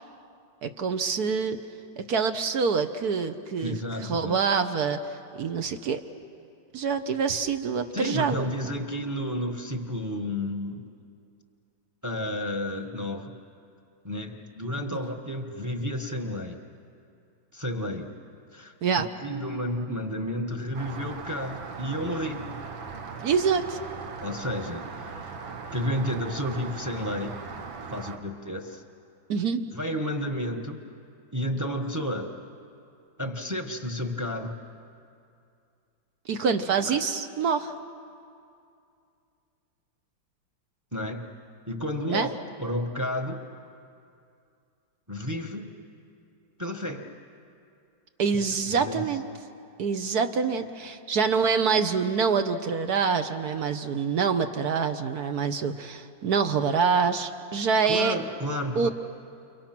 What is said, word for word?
É como se aquela pessoa que, que, que roubava e não sei o quê já tivesse sido apedrejada. Ele diz aqui no, no versículo uh, nove, né? Durante algum tempo vivia sem lei, sem lei. Yeah. O fim do mandamento reviveu o pecado e eu morri. Exato. Ou seja, que eu entendo, a pessoa vive sem lei, faz o que lhe apetece, uhum. Vem o mandamento e então a pessoa apercebe-se do seu pecado. E quando faz isso, morre. Não é? E quando morre é? para o pecado, vive pela fé. Exatamente. Exatamente. Já não é mais o não adulterarás, já não é mais o não matarás, já não é mais o não roubarás, já claro, é claro. o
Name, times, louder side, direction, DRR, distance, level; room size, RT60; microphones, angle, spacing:
voice 1, 0.6-1.6 2.0-6.0 6.7-8.5 18.8-19.1 23.2-23.8 29.3-29.7 36.3-37.7 42.1-42.3 48.2-49.2 49.8-58.2 58.8-58.9, right 5 dB, 60° right, 8 dB, 1.3 m, -26 dB
voice 2, 3.6-4.4 7.9-10.8 12.0-13.3 14.0-16.6 17.5-18.1 18.5-18.7 19.2-22.5 24.2-25.4 25.7-27.3 27.9-28.8 29.6-30.8 31.3-32.4 33.2-34.5 36.6-37.0 40.9-41.3 41.7-42.3 42.6-43.4 45.1-45.7 46.6-47.1 48.5-49.2 57.8-58.9, left 1 dB, 10° right, 5 dB, 1.1 m, -31 dB
Rain, 20.7-28.2, right 5 dB, 85° right, 2.2 m, -39 dB
29.5 x 29.0 x 6.0 m, 2.5 s
omnidirectional pair, 2.1 m